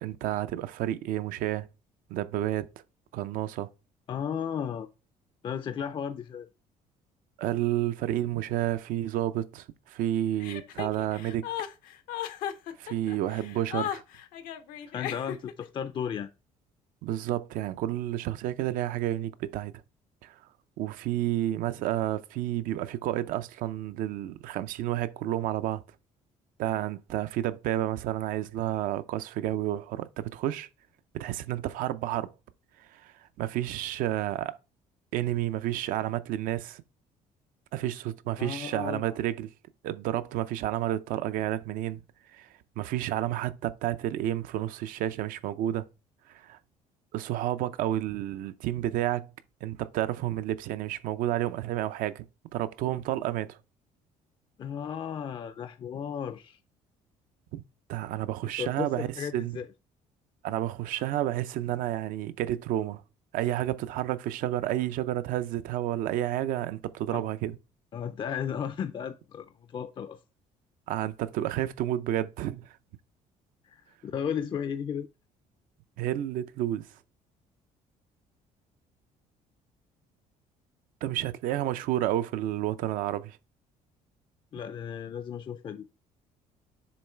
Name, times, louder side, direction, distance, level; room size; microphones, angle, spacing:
voice 1, 0.0-1.7 2.1-2.7 3.1-3.7 7.4-11.5 12.8-14.0 17.0-19.7 20.2-20.4 20.8-25.8 26.6-30.7 31.1-32.3 32.8-34.5 35.1-36.8 37.7-39.5 39.8-42.0 42.3-42.5 42.8-45.9 46.3-46.6 47.1-49.3 49.6-52.2 52.5-53.6 57.5-57.6 57.9-59.1 59.3-59.6 60.4-63.0 63.3-67.6 70.9-72.8 76.0-76.9 81.0-83.4, right 13 dB, 80° right, 0.5 m, -30 dB
voice 2, 4.1-4.9 5.4-6.5 14.9-16.3 38.4-39.0 54.6-56.6 58.6-59.7 67.1-67.2 67.9-70.2 73.6-75.1 84.5-85.8, left 8 dB, 35° left, 0.4 m, -34 dB
Chuckle chortle, 10.4-15.6, left 10 dB, 85° left, 0.7 m, -36 dB
7.1 x 3.1 x 4.4 m
cardioid pair, 120°, 14 cm